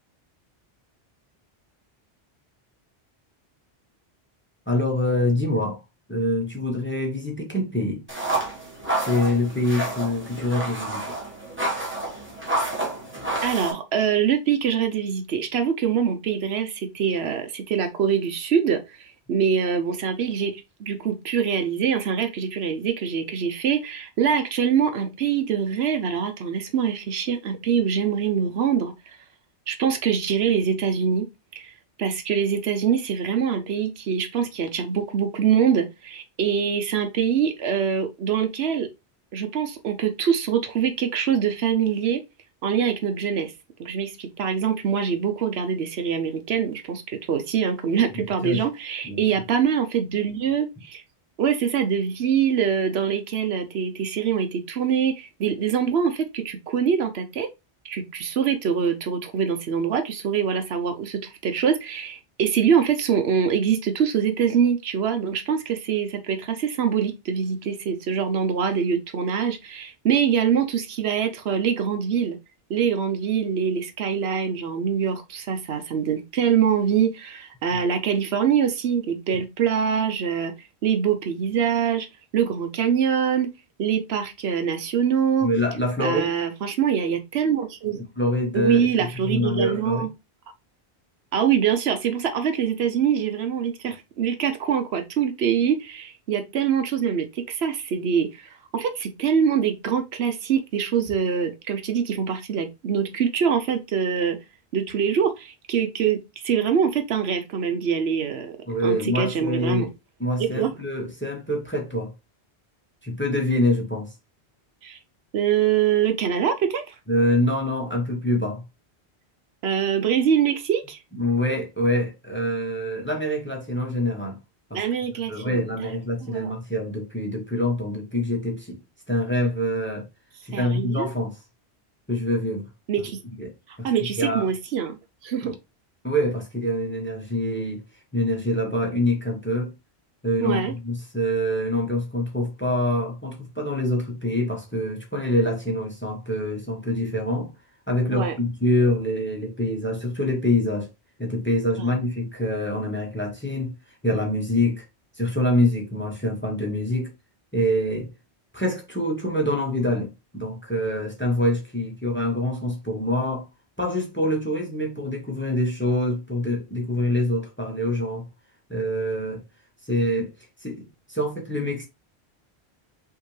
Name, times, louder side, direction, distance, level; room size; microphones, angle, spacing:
voice 1, 4.7-5.8 6.1-8.0 9.1-11.2 48.1-48.6 49.0-49.2 85.4-86.3 88.2-88.9 89.2-90.1 108.7-109.9 110.2-112.1 113.0-114.1 117.1-118.6 121.1-124.4 124.7-124.8 125.3-128.8 129.1-130.0 130.4-131.3 132.1-132.7 133.4-133.5 133.8-133.9 134.2-134.5 135.4-135.5 136.0-137.8 138.1-139.7 140.2-147.5 147.9-150.9 151.2-153.7 154.0-154.8 155.1-157.1 157.5-158.1 158.5-163.4 163.8-168.2 168.7-169.4 169.9-170.3 170.6-171.9, left 1 dB, 10° left, 0.9 m, -25 dB
sound 1, 8.1-13.7, right 2 dB, 10° right, 1.1 m, -29 dB
voice 2, 13.4-29.2 29.7-31.3 31.5-31.7 32.0-38.9 39.3-42.2 42.6-43.5 43.8-47.0 47.3-51.0 51.4-57.5 57.9-72.4 72.7-80.5 80.8-82.1 82.3-83.5 83.8-85.5 86.0-88.1 88.5-90.1 91.3-104.4 104.7-108.6 108.8-109.9 110.4-110.7 114.8-115.0 115.3-116.9 119.6-121.0 124.7-125.6 126.2-126.5 130.5-131.1 132.9-133.2 133.8-135.0 135.2-135.5 140.4-140.7 148.1-148.4 151.8-152.0, right 7 dB, 75° right, 0.9 m, -24 dB
5.7 x 2.7 x 3.1 m
omnidirectional pair, 1.1 m